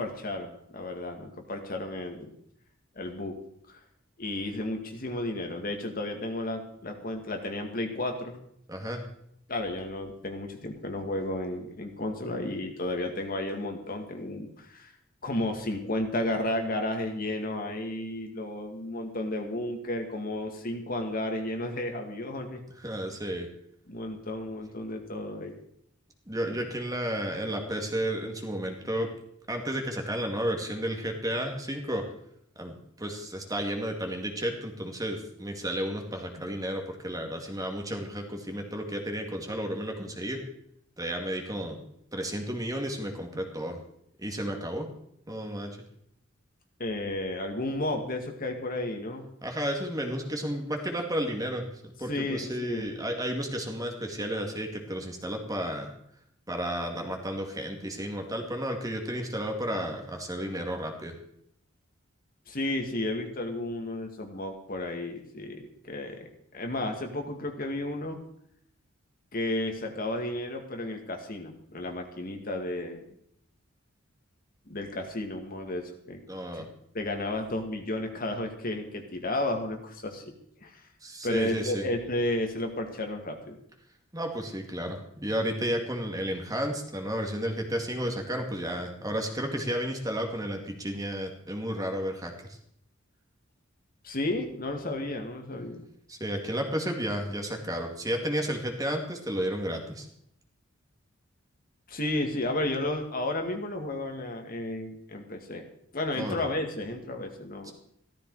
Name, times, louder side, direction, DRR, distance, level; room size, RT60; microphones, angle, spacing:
voice 1, 0.0-2.3 3.0-3.4 3.7-3.8 4.2-8.4 9.5-14.9 15.2-22.6 23.9-25.5 26.5-26.6 46.8-49.3 52.1-52.9 62.5-66.3 66.5-68.2 69.3-73.0 74.7-76.2 76.5-76.7 76.9-80.2 80.6-80.8 81.2-83.6 94.0-95.8 101.9-105.6 105.9-107.7, left 1 dB, 45° left, 4 dB, 2.1 m, -33 dB
voice 2, 8.7-9.0 22.8-23.5 26.3-29.1 29.5-32.1 32.6-40.4 41.0-41.8 42.1-43.8 44.2-44.9 45.3-45.8 49.4-51.7 52.0-55.9 56.5-61.1 76.3-76.7 81.0-81.9 84.1-92.6 96.1-100.1 106.1-106.4, equal, 20° right, 3 dB, 2.3 m, -32 dB
15.5 x 14.0 x 4.9 m, 0.71 s
head